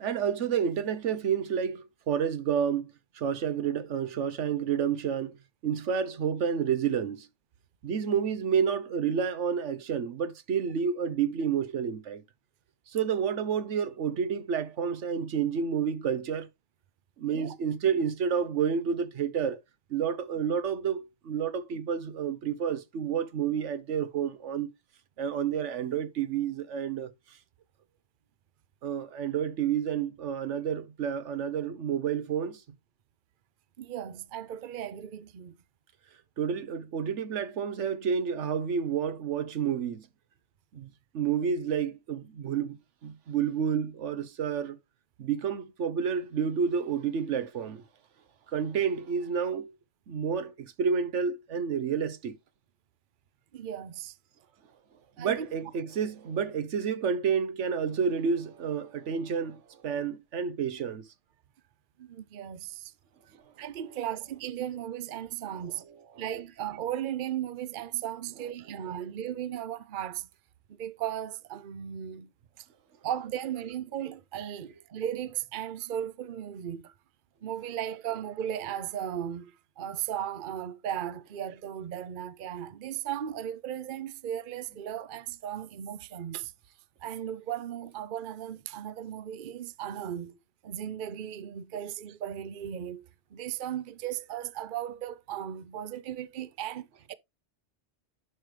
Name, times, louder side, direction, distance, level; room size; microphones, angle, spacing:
voice 1, 0.0-5.4 5.6-7.3 7.8-12.2 12.9-16.5 17.2-19.6 19.9-24.7 25.2-27.1 28.8-32.6 36.4-40.0 40.7-40.9 41.1-42.8 43.0-44.8 45.2-47.8 48.5-49.7 50.1-52.4 55.2-61.0 63.8-64.1 65.5-66.3 68.4-68.5, right 7 dB, 85° right, 1.2 m, -30 dB
voice 2, 17.2-17.6 33.8-35.5 53.5-54.2 55.2-55.5 62.0-62.9 63.6-65.9 66.2-70.3 70.7-72.3 72.6-72.7 73.0-76.9 77.4-86.5 87.0-90.4 90.6-93.0 93.3-97.1, right 10 dB, 50° right, 0.8 m, -36 dB
11.0 x 6.4 x 3.3 m
omnidirectional pair, 1.2 m